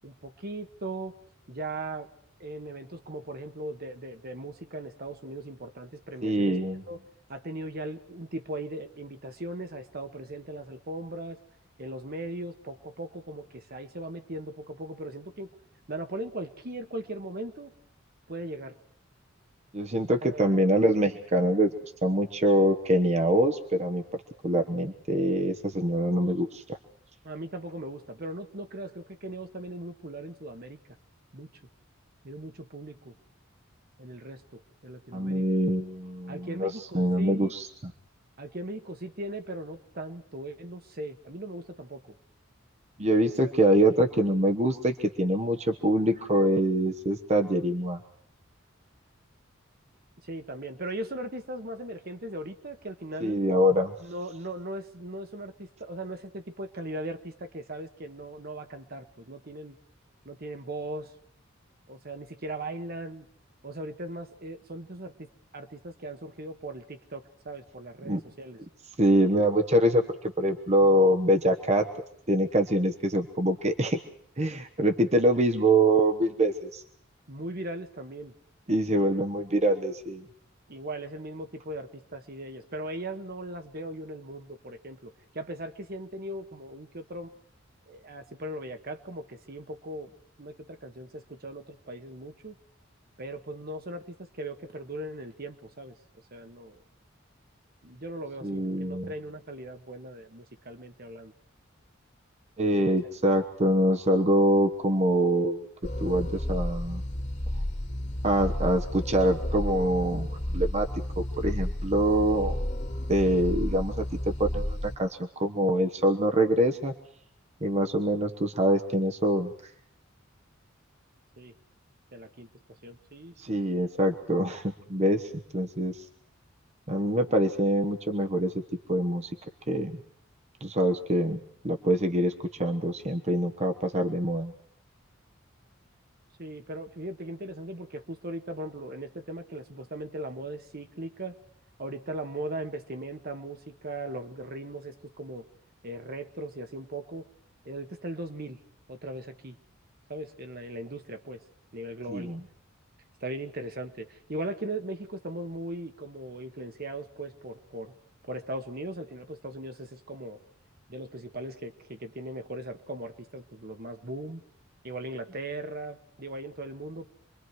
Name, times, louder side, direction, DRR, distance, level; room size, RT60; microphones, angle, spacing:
voice 1, 0.0-1.1 1.5-2.1 2.4-6.6 6.9-7.0 7.3-11.4 11.8-15.5 15.9-17.7 18.3-18.8 20.2-20.6 27.2-30.8 31.3-31.5 32.2-33.1 34.0-35.5 36.3-37.5 38.4-42.0 43.4-43.5 50.2-53.4 54.0-59.8 60.2-61.1 61.9-63.3 63.6-68.6 77.3-78.3 78.9-79.0 80.7-87.3 87.9-90.1 90.4-92.5 93.2-95.9 96.3-96.8 97.8-101.3 102.7-102.9 121.4-121.5 122.1-122.5 122.8-123.6 136.4-141.4 141.8-145.5 145.8-147.3 147.6-148.6 148.9-149.6 150.1-151.4 151.7-152.3 153.2-157.9 158.3-160.4 160.9-164.4 164.8-167.1, right 1 dB, 50° right, 8 dB, 1.5 m, -38 dB
voice 2, 6.2-6.8 19.7-21.7 22.0-24.0 24.4-26.6 35.1-37.9 43.0-48.0 53.2-53.9 68.1-68.2 69.0-70.0 70.4-71.9 72.3-74.0 74.4-76.8 78.7-80.2 98.4-99.1 102.6-105.6 106.0-107.0 108.2-110.9 111.2-112.5 113.1-113.9 114.4-115.1 115.4-116.9 117.6-119.5 123.4-126.0 126.9-128.5 128.9-129.3 129.7-130.0 130.6-132.3 132.6-134.5 152.1-152.4, right 1 dB, 35° right, 6 dB, 1.2 m, -24 dB
sound 1, 105.8-115.0, left 1 dB, 35° left, 2.2 m, -32 dB
27.5 x 23.0 x 4.8 m, 0.66 s
head